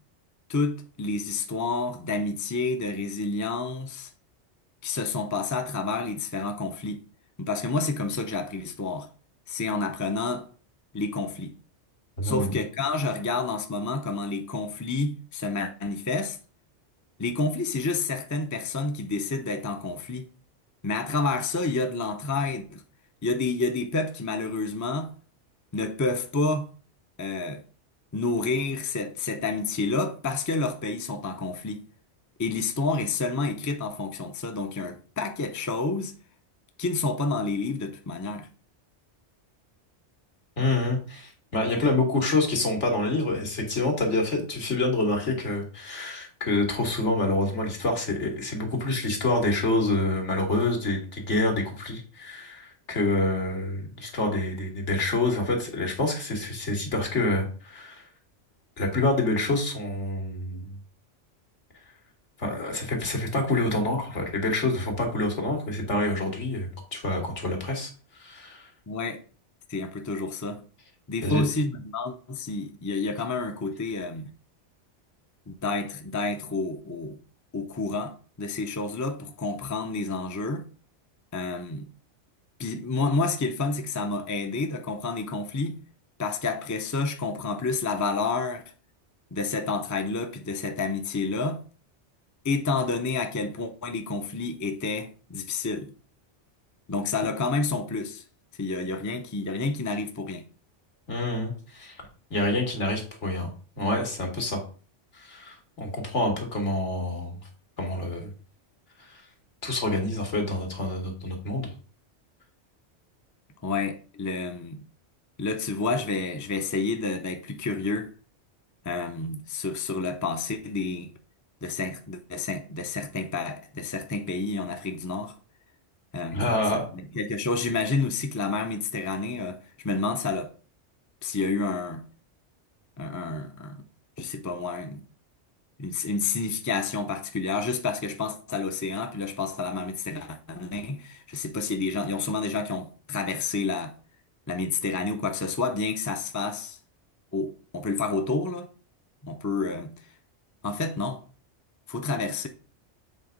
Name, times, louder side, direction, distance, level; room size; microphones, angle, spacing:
voice 1, 0.5-4.1 4.8-7.0 7.4-9.1 9.5-10.5 10.9-11.5 12.2-16.4 17.2-20.3 20.8-22.8 23.2-25.1 25.7-26.7 27.2-27.6 28.1-31.8 32.4-36.1 36.8-38.5 68.9-69.2 69.7-70.6 71.1-74.3 75.5-77.2 77.5-80.6 81.3-81.9 82.6-85.8 86.2-88.6 89.3-91.6 92.4-95.9 96.9-98.2 98.6-100.4 113.6-114.8 115.4-118.1 118.8-121.1 121.6-125.3 126.1-130.5 131.2-132.0 133.0-133.8 134.2-135.0 135.8-143.9 144.5-146.8 147.3-148.7 149.2-149.9 150.6-151.2 151.9-152.5, left 3 dB, 20° left, 0.5 m, -29 dB
voice 2, 12.2-12.6 40.6-58.1 58.8-60.7 62.4-67.9 68.1-68.7 71.2-71.4 101.1-102.0 102.3-103.5 103.8-104.6 105.1-107.4 107.8-108.3 109.1-109.2 109.6-111.7 126.3-126.8, left 2 dB, 75° left, 2.1 m, -27 dB
7.5 x 3.4 x 5.1 m
omnidirectional pair, 1.2 m